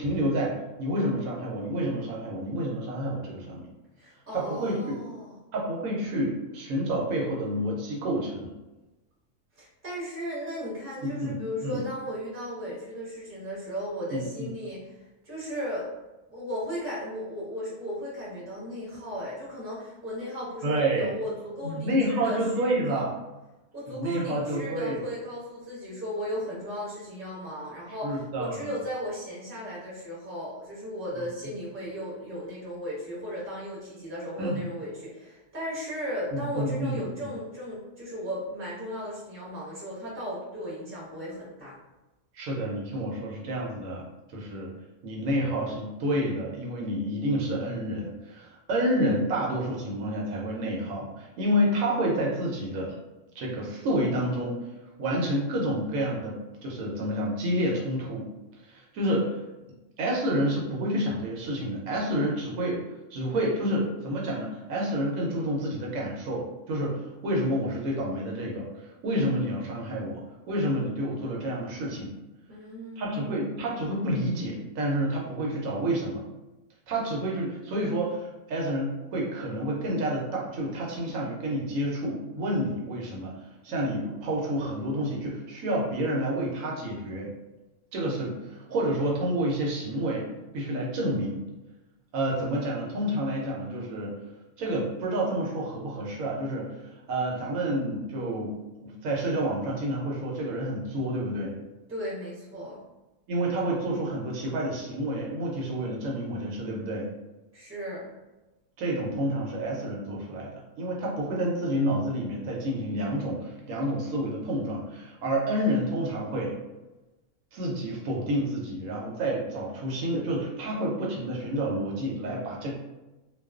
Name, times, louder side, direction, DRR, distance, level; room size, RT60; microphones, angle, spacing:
voice 1, 0.0-3.7 4.3-5.0 5.5-8.5 11.0-11.8 14.1-14.5 20.6-21.1 21.6-23.1 23.9-25.0 28.0-28.7 34.4-34.6 36.3-37.2 42.3-44.7 45.0-52.9 53.3-54.6 55.0-58.3 58.6-59.3 60.0-62.8 63.1-70.2 70.5-72.1 73.0-76.2 76.9-83.3 83.6-87.3 87.9-90.3 90.5-91.4 92.1-94.1 94.6-98.5 98.8-101.5 103.3-107.1 108.8-116.5 117.5-122.7, right 1 dB, 80° right, -3 dB, 1.0 m, -29 dB
voice 2, 4.0-5.4 9.6-14.8 15.2-15.9 16.3-23.1 23.7-41.7 72.5-73.2 101.9-102.8 107.5-108.1, equal, 10° right, -8 dB, 0.8 m, -36 dB
2.3 x 2.2 x 2.3 m, 1.1 s
omnidirectional pair, 1.4 m